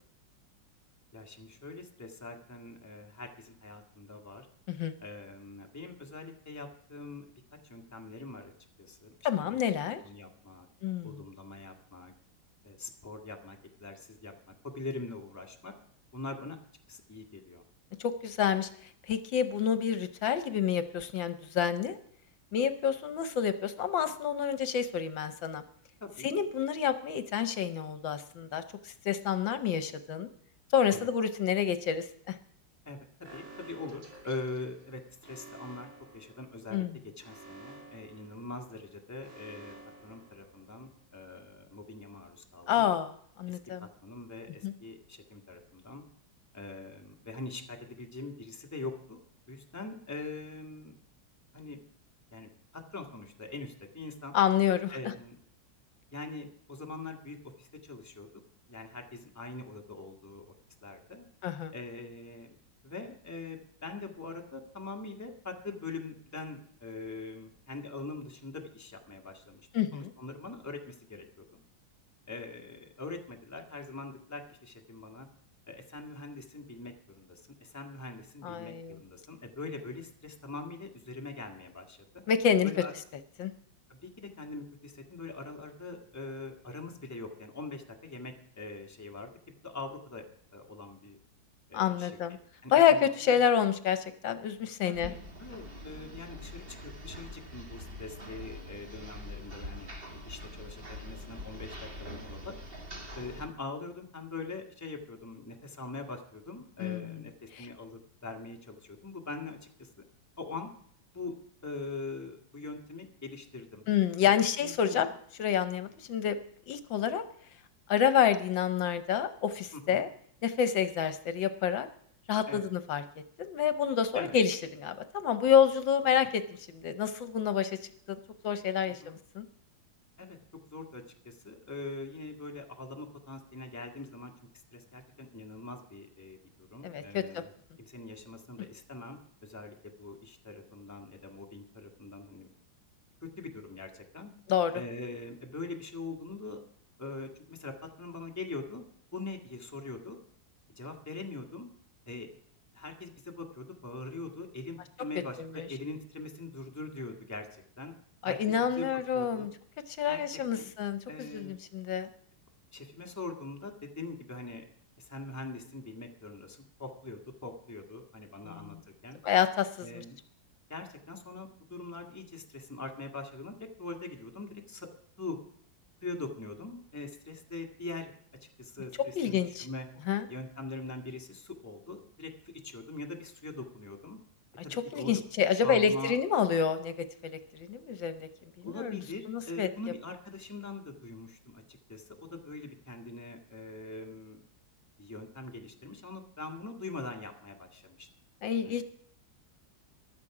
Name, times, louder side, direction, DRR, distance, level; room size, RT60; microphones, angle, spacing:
voice 1, 1.1-4.5 5.0-7.2 7.6-8.5 8.8-9.6 10.0-10.7 11.0-12.1 12.6-15.7 16.1-16.6 16.9-17.6 26.0-26.4 32.8-35.9 36.1-36.8 37.2-39.7 40.0-42.9 43.5-46.0 46.5-49.2 49.5-51.0 51.5-51.8 52.3-54.4 54.9-55.4 56.1-58.3 58.7-60.4 60.8-61.2 61.7-62.5 62.8-69.6 69.9-71.6 72.3-75.3 75.7-82.2 82.6-82.9 83.9-89.3 89.6-90.3 90.5-91.2 91.7-92.2 92.6-93.3 94.8-99.9 100.2-102.6 103.1-109.9 110.4-110.7 111.1-111.4 111.6-113.8 114.2-115.1 119.7-120.0 122.5-122.7 124.1-124.4 128.9-129.2 130.2-130.4 130.7-134.3 134.7-137.5 137.8-142.5 143.4-144.3 144.7-146.6 147.0-148.8 149.1-150.2 150.8-151.7 152.1-152.3 152.7-157.9 158.2-158.9 159.1-159.5 160.0-160.7 161.1-161.5 162.7-164.7 165.0-168.8 169.0-169.2 169.8-170.2 170.7-174.9 175.2-175.4 176.0-178.1 178.6-179.9 180.3-184.2 184.6-185.2 185.5-186.2 188.6-194.4 195.0-198.1 198.6-198.8, left 3 dB, 10° left, 2 dB, 1.4 m, -43 dB
voice 2, 9.2-10.0 10.8-11.1 18.0-18.7 19.1-22.0 22.5-25.6 26.2-30.3 30.7-32.3 36.7-36.9 42.7-43.1 43.4-43.9 44.6-44.7 54.3-54.9 61.4-61.7 69.7-70.1 78.4-79.0 82.3-82.7 83.4-83.5 91.7-92.4 92.7-95.1 106.8-107.1 107.6-107.7 113.9-115.1 115.4-116.4 116.7-117.2 117.9-120.1 120.4-121.9 122.3-123.0 123.4-126.4 126.7-127.7 128.1-128.2 128.4-129.4 136.8-137.4 144.5-144.7 158.2-159.5 160.0-161.0 161.3-162.1 168.4-168.7 169.2-170.0 179.2-179.7 180.1-180.2 184.9-186.9 187.2-188.3 188.6-188.9 189.3-189.7 198.4-198.8, left 8 dB, 75° left, 11 dB, 1.5 m, -28 dB
Alarm, 33.2-41.0, right 2 dB, 65° right, 3.4 m, -52 dB
sound 1, 94.9-103.5, left 1 dB, 30° right, 2.1 m, -44 dB
15.0 x 11.5 x 4.8 m, 0.64 s
omnidirectional pair, 2.1 m